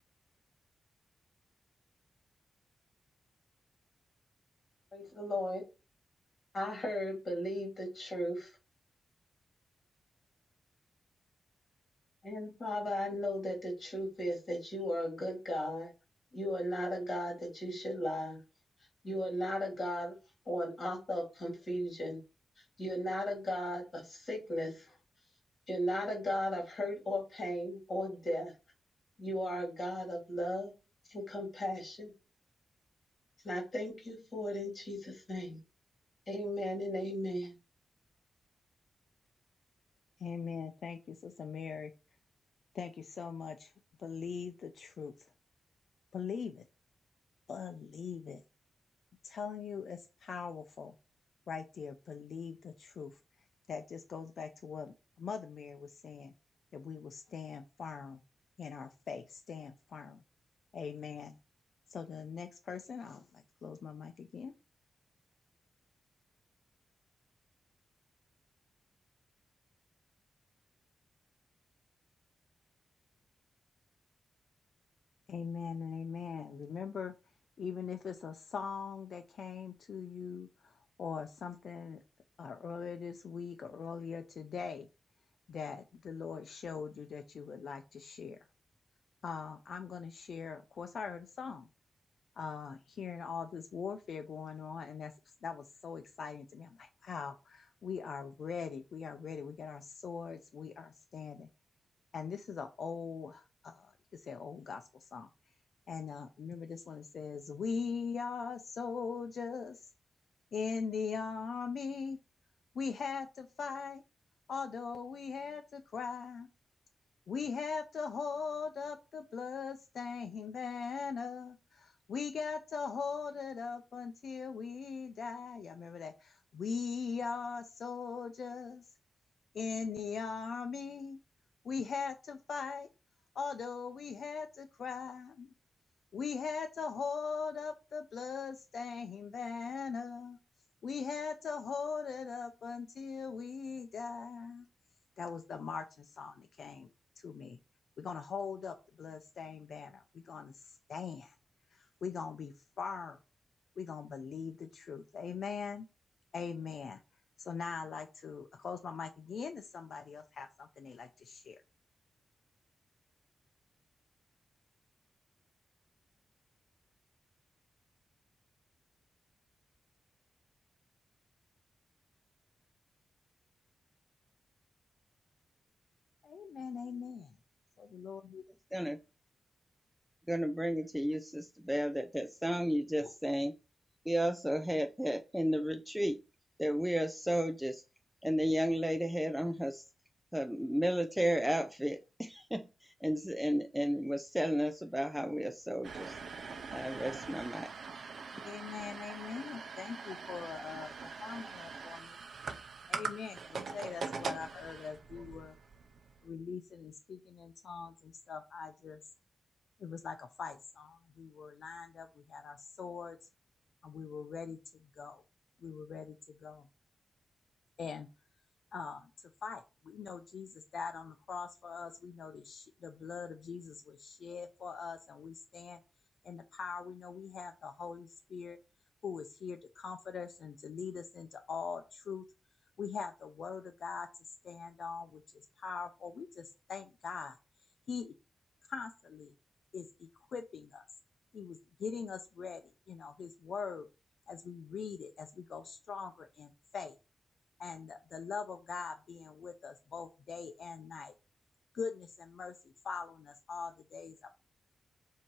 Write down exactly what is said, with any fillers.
Praise the Lord. I heard believe the truth. And Father, I know that the truth is that you are a good God. You are not a God that you should lie. You are not a God or an author of confusion. You're not a God of sickness. You're not a God of hurt or pain or death. You are a God of love and compassion. And I thank you for it in Jesus' name. Amen and amen. Amen. Thank you, Sister Mary. Thank you so much. Believe the truth. Believe it. Believe it. I'm telling you, it's powerful right there. Believe the truth. That just goes back to what Mother Mary was saying, that we will stand firm in our faith. Stand firm. Amen. So the next person, I'll like to close my mic again. Amen and amen. Remember, even if it's a song that came to you or something uh, earlier this week or earlier today that the Lord showed you that you would like to share. Uh, I'm going to share, of course, I heard a song. Uh, hearing all this warfare going on, and that's that was so exciting to me. I'm like, wow, we are ready. We are ready. We got our swords. We are standing. And this is an old, uh, you could say, old gospel song. And uh, remember this one. It says, "We are soldiers in the army. We have to fight, although we have to cry. We have to hold up the bloodstained banner. We got to hold it up until we die." Y'all remember that? We are soldiers in the army. We had to fight, although we had to cry. We had to hold up the bloodstained banner. We had to hold it up until we die. That was the marching song that came to me. We're going to hold up the bloodstained banner. We're going to stand. We're going to be firm. We're going to believe the truth. Amen. Amen. So now I'd like to close my mic again if somebody else has something they'd like to share. Amen. Amen. So the Lord be the gonna gonna bring it to you, Sister Val, that that song you just sang, we also had that in the retreat, that we are soldiers, and the young lady had on her her military outfit and and and was telling us about how we are soldiers. I rest my mic. Amen. Amen. Thank you for uh performing that for me. Amen. Today that's what I heard as we were releasing and speaking in tongues and stuff. I just, it was like a fight song. We were lined up, we had our swords, and we were ready to go. We were ready to go. And uh, to fight. We know Jesus died on the cross for us. We know that sh- the blood of Jesus was shed for us, and we stand in the power. We know we have the Holy Spirit who is here to comfort us and to lead us into all truth. We have the word of God to stand on, which is powerful. We just thank God. He constantly is equipping us. He was getting us ready. You know, his word, as we read it, as we go stronger in faith, and the, the love of God being with us both day and night. Goodness and mercy following us all the days of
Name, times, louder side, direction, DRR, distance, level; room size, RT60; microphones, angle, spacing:
voice 1, 4.9-5.6 6.5-8.5 12.2-15.9 16.3-18.4 19.0-20.1 20.5-22.2 22.8-24.9 25.7-28.5 29.2-30.7 31.1-32.1 33.4-35.6 36.3-37.5, left 1 dB, 35° left, 0 dB, 2.8 m, -36 dB
voice 2, 40.2-41.9 42.7-43.7 44.0-45.1 46.1-46.6 47.5-48.4 49.2-50.9 51.5-53.2 53.7-56.3 56.7-58.2 58.6-60.2 60.7-61.4 61.9-64.5 75.3-77.1 77.6-82.0 82.4-84.9 85.5-88.4 89.2-91.7 92.4-95.1 95.4-101.5 102.1-105.3 105.9-109.9 110.5-112.2 112.7-114.0 114.5-116.5 117.3-128.8 129.5-131.2 131.6-132.9 133.3-135.5 136.1-140.4 140.8-144.7 145.2-146.9 147.2-147.6 148.0-151.4 151.7-153.2 153.8-155.9 156.3-157.0 157.4-161.6 176.2-177.4 177.8-178.4 198.4-202.2 202.9-205.6 206.2-209.0 209.8-213.2 213.8-215.2 215.6-216.7 217.8-218.1 218.7-219.1 219.4-225.8 226.2-228.6 229.0-232.2 232.8-234.1 234.4-237.4 237.9-238.1 238.7-239.3 239.7-240.8 241.3-242.6 242.9-243.9 244.3-247.0 247.6-251.1 251.7-252.5 252.8-254.3, left 5 dB, 65° left, 6 dB, 0.5 m, -41 dB
voice 3, 180.3-183.5 184.1-186.2 186.6-187.8 188.2-189.8 190.3-196.2 196.7-197.7, equal, ahead, 7 dB, 0.4 m, -33 dB
sound 1, 195.8-206.2, right 5 dB, 55° right, 0.7 m, -43 dB
7.4 x 2.8 x 4.6 m, 0.30 s
wide cardioid pair, 170°, 0 cm